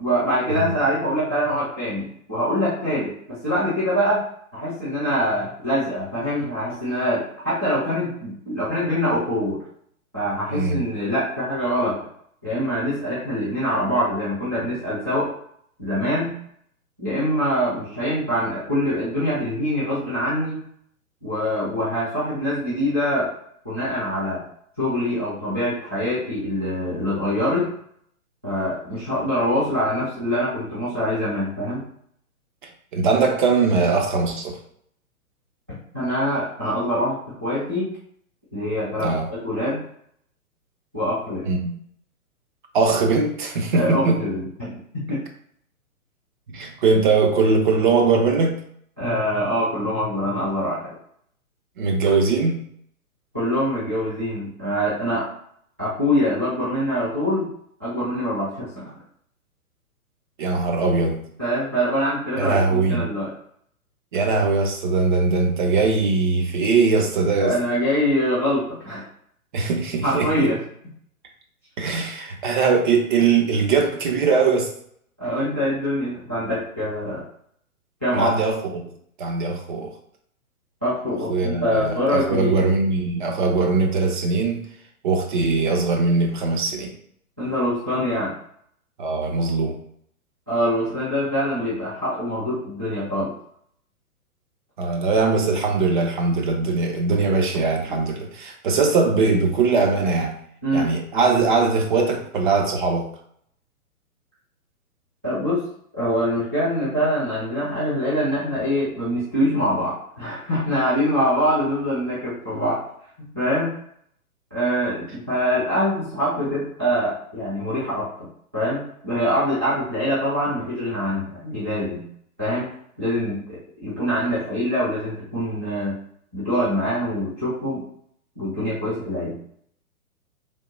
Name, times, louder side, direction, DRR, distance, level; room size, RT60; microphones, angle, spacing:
voice 1, 0.0-4.2 4.5-9.6 10.1-12.0 12.4-15.3 15.8-16.3 17.0-20.6 21.2-23.3 23.6-24.4 24.8-27.7 28.4-31.8 35.7-37.9 38.5-39.8 40.9-41.5 43.7-44.7 45.1-45.2 49.0-50.8 53.3-55.3 55.8-57.5 57.8-58.9 61.4-63.3 67.4-69.0 70.0-70.6 75.2-77.2 78.0-78.3 80.8-82.6 87.4-88.3 90.5-93.3 100.6-100.9 105.2-105.7 105.9-112.8 113.3-113.7 114.5-118.3 118.5-122.0 122.4-122.7 123.0-123.6 123.8-126.0 126.3-127.8 128.4-129.4, equal, 10° right, -12 dB, 0.3 m, -24 dB
voice 2, 10.5-10.8 32.9-34.6 39.0-39.3 41.5-41.8 42.7-44.2 46.5-48.6 51.8-52.6 60.4-61.2 62.4-63.1 64.1-67.6 69.5-70.5 71.8-74.7 78.1-78.7 79.2-79.9 81.3-84.7 85.0-86.9 89.0-89.8 94.8-100.4 100.7-103.1, right 4 dB, 35° right, 3 dB, 0.7 m, -21 dB
3.6 x 2.8 x 3.9 m, 0.65 s
figure-of-eight pair, 120°, 43 cm